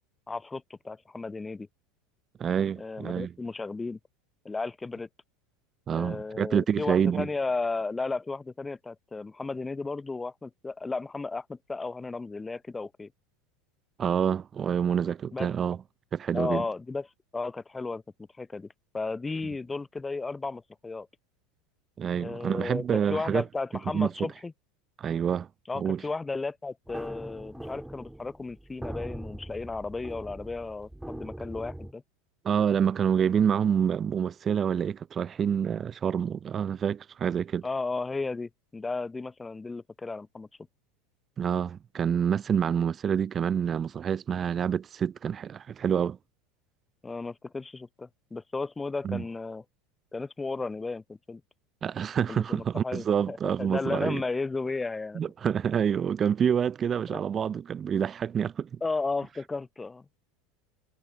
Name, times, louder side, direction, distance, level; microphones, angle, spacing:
voice 1, 0.3-1.7 2.8-4.0 4.4-5.1 5.9-13.1 15.3-15.5 16.3-17.1 17.3-18.0 18.4-18.7 18.9-21.1 22.2-24.5 25.7-32.0 37.6-40.5 47.0-49.6 50.1-51.4 52.3-55.2 57.1-57.2 58.8-60.2, left 3 dB, 15° left, 0.7 m, -34 dB
voice 2, 2.4-3.3 5.9-7.3 14.0-15.8 16.1-16.6 22.0-23.4 23.9-24.3 25.0-25.5 25.7-26.0 32.4-37.6 41.4-46.2 49.0-49.2 51.8-54.2 55.1-58.8, right 8 dB, 30° right, 0.4 m, -27 dB
sound 1, 26.9-31.9, right 1 dB, 5° right, 3.8 m, -41 dB
figure-of-eight pair, 75°, 0 cm